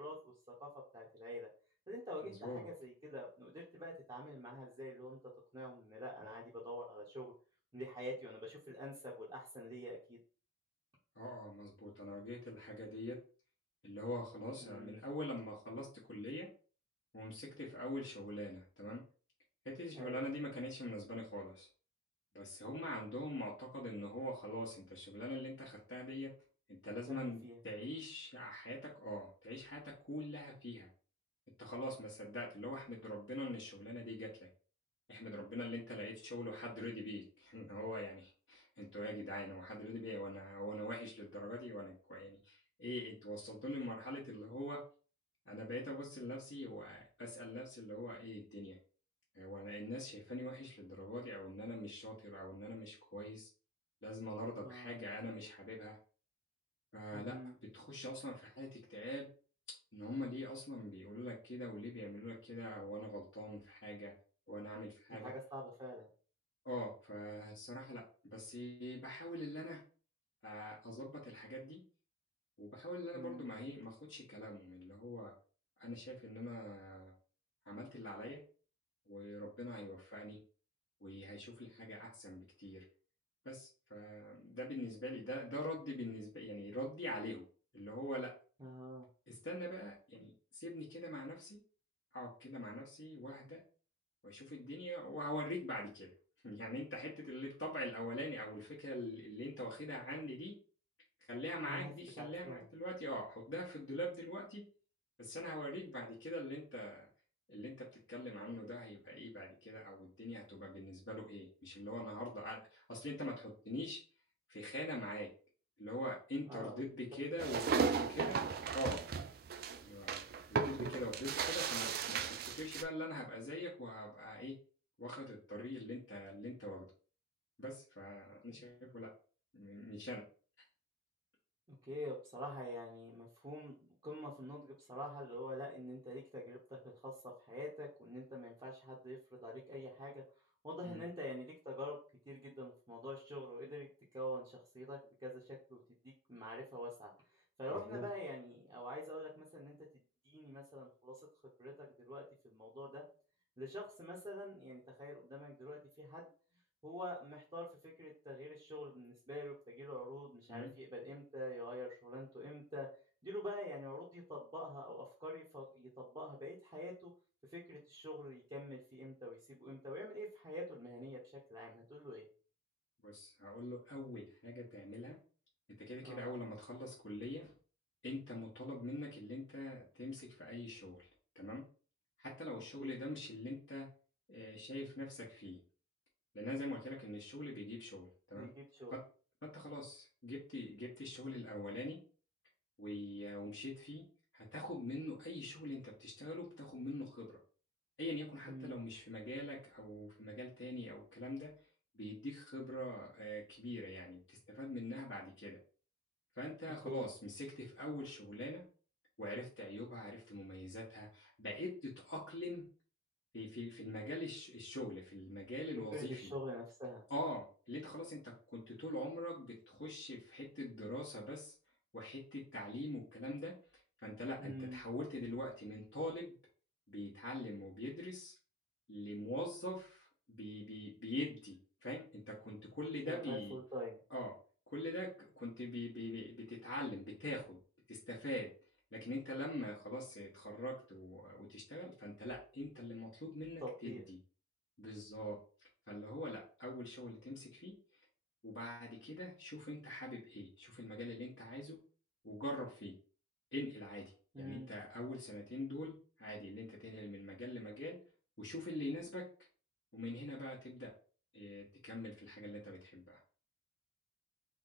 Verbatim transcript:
والثقافة بتاعة العيلة، هل أنت واجهت مضبوط. حاجة زي كده وقدرت بقى تتعامل معاها إزاي، اللي هو أنت تقنعهم إن لأ أنا عادي بادوّر على شغل ودي حياتي وأنا باشوف الأنسب والأحسن ليّا أكيد؟ آه، آه، مضبوط، أنا واجهت الحاجة ديّة، اللي هو خلاص من إمم، أول لمّا خلّصت كُلّية ومسكت في أول شغلانة تمام، حتّة أيوه، الشغلانة دي ما كانتش مناسباني خالص، بس هُم عندهم معتقد إن هو خلاص أنت الشغلانة اللي أنت خدتها ديّة أنت هتكمّل لازمًا فيها، تعيش حياتك آه، تعيش حياتك كلّها فيها، أنت خلاص ما صدّقت اللي هو احمد ربنا إن الشغلانة دي جات لك، احمد ربنا اللي أنت لقيت شغل وحد رضي بيك، اللي هو يعني أنتم إيه يا جدعان هو حد رضي بيّا هو أنا هو أنا وِحِش للدرجة دي، هو أنا كو يعني إيه أنتم وصّلتوني لمرحلة اللي هو أنا بقيت أبُص لنفسي وأسأل نفسي اللي هو إيه الدنيا، هو أنا الناس شايفاني وِحِش للدرجة دي أو إن أنا مش شاطر أو إن أنا مش كويس، لازمًا أرضى آه، بحاجة أنا مش حاببها، فلأ، إمم، بتخش أصلًا في حالة اكتئاب إن هُم ليه أصلًا بيقولوا لك كده وليه بيعملوا لك كده، هو أنا غلطان في حاجة، هو أنا عامل في دي حاجة؟ حاجة صعبة فعلًا، آه، فالصراحة لأ، بس باحاول اللي أنا آآ أضبّط الحاجات دي، وباحاول إن أنا برضه إمم، ما إيه، ما آخُدش كلامهم، اللي هو أنا شايف إن أنا عملت اللي عليّا وربنا هيوفّقني وهيشوف لي حاجة أحسن بكتير، بس، فده بالنسبة لي ده ده ردّي بالنسبة يعني ردّي عليهم، اللي هو لأ، آه، استنى بقى يعني سيبني كده مع نَفْسي، أقعد كده مع نَفْسي وأهدى وأشوف الدنيا وهاورّيك بعد كده. يعني أنت حتّة اللي الطبع الأولاني أو الفكرة ال اللي أنت واخدها عني دي، خلّيها معاك دي، هاثبت خلّيها معاك عكسها، دلوقتي آه، حُطّها في الدولاب دلوقتي، بس أنا هاورّيك بعد كده اللي أنت اللي أنت بتتكلّم عنّه ده هيبقى إيه بعد كده أو الدنيا هتبقى بالنسبة له إيه، مش اللي هو أنا هارضى ع أصل أنت ما تحُطّنيش في خانة معاك، اللي هو أنت آه، رضيت بكده وفضلت كده آه. أيوه، رضيت بكده وفضلت كده فما ما تفتكرش بقى اللي أنا هابقى زيّك وهابقى إيه، واخد الطريق اللي أنت اللي أنت واخده، بس فأنا شايفه لأ، م مش أنا. أوكي، بصراحة يعني مفهوم قمة في النضج بصراحة، اللي هو لأ، إن أنت ليك تجربتك الخاصة في حياتك، وإن أنت ما ينفعش حد يفرض عليك أي حاجة، واضح إن إمم، أنت يعني ليك تجارب كتير جدًا في موضوع الشغل، وقدرت تكوّن شخصيتك بكذا شكل وتدّيك معرفة واسعة، فلو إحنا مضبوط. بقى يعني أو عايز أقول لك مثلًا إن أنت تدّيني مثلًا خلاصة خبرتك دلوقتي في الموضوع ده، لشخص مثلًا يعني تخيّل قدّامك دلوقتي في حد هو محتار في فكرة تغيير الشغل بالنسبة له، بتيجي له عروض مش إمم، عارف يقبل إمتى، يغيّر شغلانته إمتى، تيجي له بقى يعني عروض يطبّقها أو أفكار يف يطبّقها بقية حياته في فكرة الشغل يكمّل فيه إمتى ويسيبه إمتى ويعمل إيه في حياته المهنية بشكل عام، هتقول له إيه؟ بُص هاقول له أول حاجة تعملها، أنت كده، كده أول آه، لمّا تخلّص كُلّية، أنت مُطالب منّك اللي أنت تمسك في أي شغل، تمام، حتى لو الشغل أوكي، ده مش اللي أنت آآ شايف نَفْسك فيه. لأن أنا زي ما قُلت لك إن الشغل بيجيب شغل تمام، بيجيب شغل، فأن فأنت خلاص جِبت جِبت الشغل الأولاني و ومشيت فيه، هتاخد منّه أي شغل أنت بتشتغله بتاخد منّه خبرة، أيًا يكن حتى لو إمم، مش في مجالك أو في مجال تاني أو الكلام ده، بيدّيك خبرة آآ كبيرة يعني بتستفاد منها بعد كده، فأنت أكيد، خلاص مسكت في أول شغلانة وعرفت عيوبها، عرفت مميزاتها، بقيت تتأقلم في في في المجال الش الشغل، في المجال فكرة الوظيفي. الشغل نفسها، آه، اللي أنت خلاص أنت كنت طول عمرك بتخش في حتّة دراسة بس، وحتّة تعليم والكلام ده، فأنت لأ، أنت إمم، اتحوّلت دلوقتي من طالب بيتعلّم وبيدرس، لموظف بي بي بيدّي، فاهم؟ أنت كنت كل ده شغال بي full time، آه، كل ده ك كنت بي بي بي بتتعلّم، بتاخد، بتستفاد، لكن أنت لمّا خلاص اتخرّجت و وتشتغل، فأنت لأ، أنت اللي مطلوب منّك تطبيق، تدّي. بالضبط. فاللي هو لأ، أول شغل تمسك فيه، وبعد كده شوف أنت حابب إيه، شوف المجال اللي أنت عايزه وجرّب فيه، انقل عادي، يعني أنت إمم، أول سنتين دول عادي اللي أنت تنقل من مجال لمجال، وشوف اللي يناسبك، ومن هنا بقى تبدأ آآ تكمّل في الحاجة اللي أنت بتحبها.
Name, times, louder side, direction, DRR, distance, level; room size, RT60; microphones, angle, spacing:
voice 1, 0.0-1.5 1.9-5.2 5.5-7.3 7.7-10.2 14.6-15.1 19.9-20.3 27.1-27.6 54.6-54.9 57.1-57.5 65.1-66.1 73.1-73.5 88.6-89.1 101.7-101.9 102.2-102.7 116.5-116.8 117.7-117.9 131.7-140.2 140.6-142.0 142.3-143.9 144.1-151.3 151.6-153.0 153.6-156.3 156.8-162.9 163.2-167.1 167.5-172.3 176.0-176.3 182.8-183.0 188.3-189.0 198.4-198.8 206.8-207.1 215.8-217.0 224.4-224.8 233.0-234.0 243.6-244.0 254.3-254.7, left 1 dB, 25° right, -4 dB, 0.9 m, -47 dB
voice 2, 11.1-13.2 13.8-16.5 17.1-19.0 19.6-21.7 22.3-26.3 26.8-27.4 27.6-30.9 31.6-34.3 35.1-44.8 45.5-48.8 49.3-53.5 54.0-56.0 56.9-57.3 57.7-59.3 59.9-64.1 64.5-65.3 66.6-69.8 70.4-71.8 72.6-75.3 75.8-77.1 77.6-78.4 79.1-80.4 81.0-82.8 83.4-87.4 87.7-88.3 89.3-91.6 92.1-93.6 94.2-96.1 96.4-100.5 101.3-104.6 105.2-107.1 107.5-114.0 114.5-115.3 115.8-118.4 118.7-119.0 119.8-120.2 120.5-124.5 125.0-126.9 127.6-129.1 129.5-130.2 140.8-141.0 147.7-148.1 160.5-160.7 173.0-175.2 175.9-177.5 178.0-181.1 181.3-181.6 182.2-183.9 184.3-185.6 186.3-188.5 188.9-189.0 189.4-192.0 192.8-194.0 194.3-197.4 198.0-201.5 201.9-205.6 206.3-208.6 209.2-212.6 213.3-216.3 217.1-221.5 221.9-223.5 224.0-226.3 226.9-228.3 228.9-231.5 231.8-233.5 234.1-234.3 234.7-235.1 235.4-237.6 237.9-238.5 238.9-244.2 244.8-245.4 245.9-247.7 248.4-251.8 252.2-252.9 253.5-254.0 254.4-258.0 258.4-259.2 259.9-260.9 261.3-263.2, left 1 dB, 65° left, -5 dB, 1.3 m, -44 dB
sound 1, 117.4-122.8, right 5 dB, 50° right, 0.3 m, -36 dB
3.6 x 3.0 x 3.9 m, 0.38 s
head